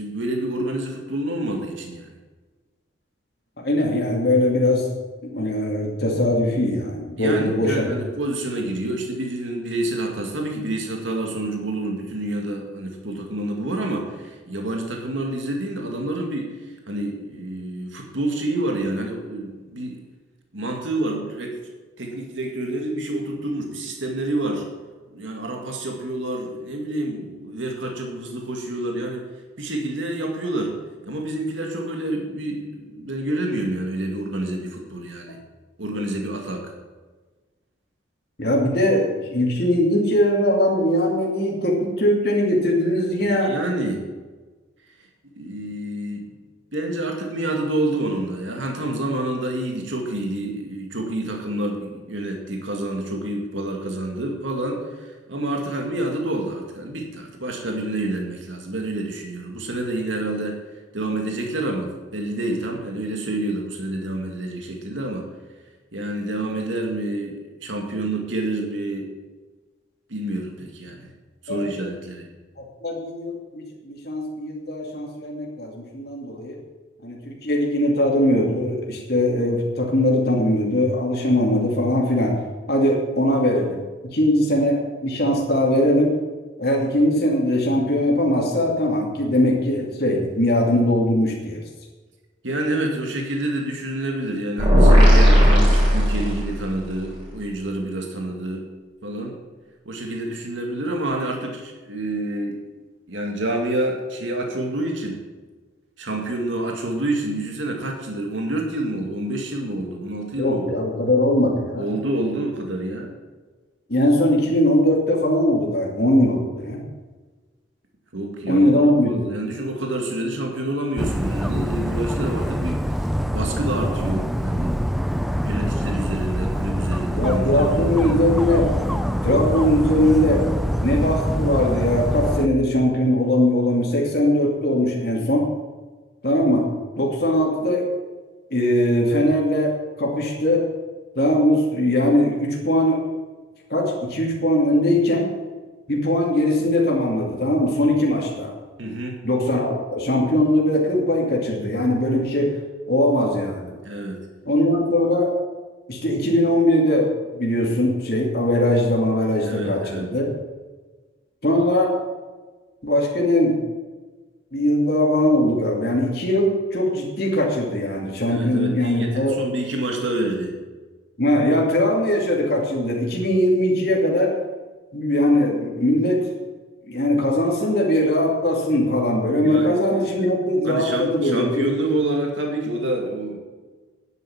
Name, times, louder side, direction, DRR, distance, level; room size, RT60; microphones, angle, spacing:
voice 1, 0.0-2.1 7.2-16.6 16.9-20.0 20.5-21.6 22.0-24.7 25.1-29.3 29.6-30.8 31.0-35.4 35.8-36.7 43.1-44.0 45.4-46.3 46.7-60.6 60.9-65.3 65.9-69.1 70.1-71.1 71.4-72.3 92.4-98.6 99.0-99.4 99.9-102.6 103.1-105.2 106.0-110.7 111.8-113.1 118.1-124.7 125.4-128.2 148.8-149.2 153.8-154.2 159.4-160.1 168.3-170.5 179.4-180.3 180.6-183.4, right 1 dB, 85° right, 1 dB, 2.2 m, -28 dB
voice 2, 3.6-4.9 5.2-7.9 38.4-43.5 71.5-71.9 72.8-76.6 77.0-82.3 82.7-83.8 84.1-86.1 86.6-91.6 110.4-111.9 113.9-116.8 118.5-119.2 127.1-128.7 129.2-130.5 130.8-135.5 136.2-136.7 136.9-137.9 138.5-140.7 141.2-143.0 143.7-145.3 145.9-148.5 149.2-152.5 152.9-153.8 154.5-155.3 155.9-160.3 161.4-162.0 162.8-163.6 164.5-169.4 171.2-174.3 174.9-176.3 176.9-181.7, left 1 dB, 55° left, -1 dB, 2.6 m, -20 dB
sound 1, 94.6-96.7, equal, 25° right, 4.2 m, -14 dB
Dog, 121.0-132.5, equal, ahead, 0.4 m, -24 dB
11.0 x 8.2 x 7.2 m, 1.3 s
head